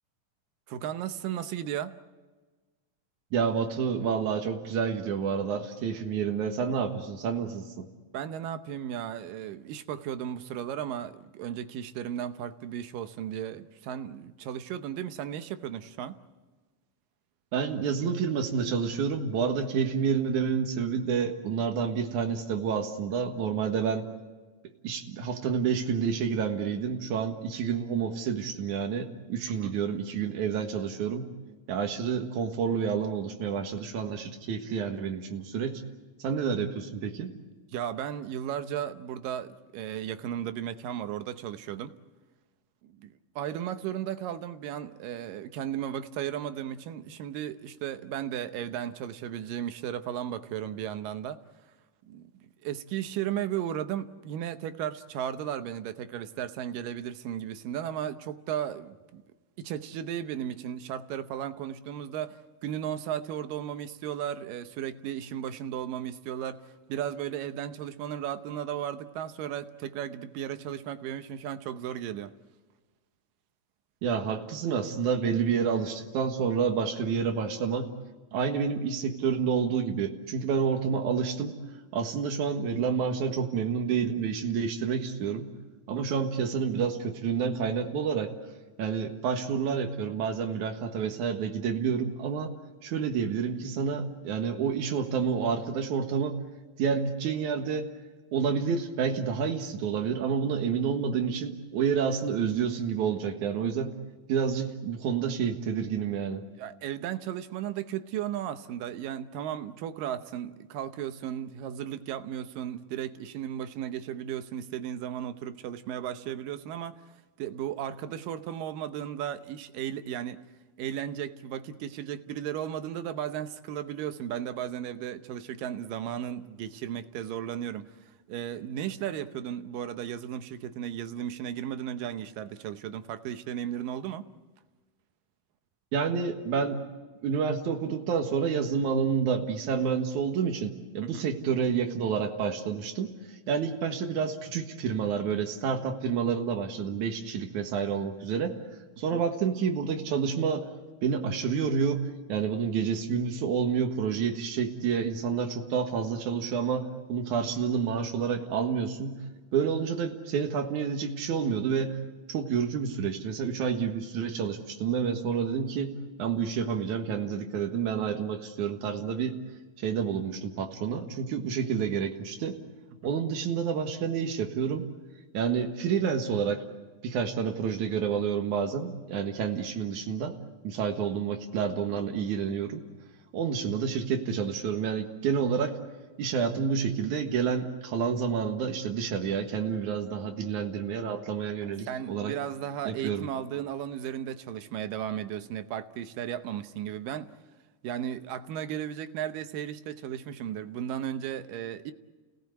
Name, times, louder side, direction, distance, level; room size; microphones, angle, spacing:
voice 1, 0.7-1.9 8.1-16.2 29.6-29.7 37.7-42.0 42.8-51.4 52.0-52.3 52.6-59.2 59.6-72.3 78.3-78.4 86.0-86.1 106.6-117.0 117.4-120.4 120.8-134.3 141.0-141.3 149.1-149.2 173.0-173.2 181.9-182.0 191.6-197.3 197.8-201.9, right 10 dB, 90° right, 2.6 m, -35 dB
voice 2, 3.3-7.9 17.5-24.1 24.8-31.3 31.7-35.8 36.2-37.3 74.0-77.9 78.3-81.6 81.9-85.5 85.9-88.3 88.8-92.5 92.8-96.4 96.8-97.9 98.3-103.9 104.3-106.4 135.9-136.8 137.2-143.1 143.5-148.6 149.0-150.7 151.0-159.2 159.5-162.0 162.3-169.4 169.8-172.6 173.0-174.9 175.3-176.6 177.0-180.4 180.6-182.8 183.3-185.8 186.2-192.4 192.9-193.3, right 6 dB, 65° right, 2.9 m, -29 dB
29.0 x 18.0 x 8.1 m
omnidirectional pair, 3.8 m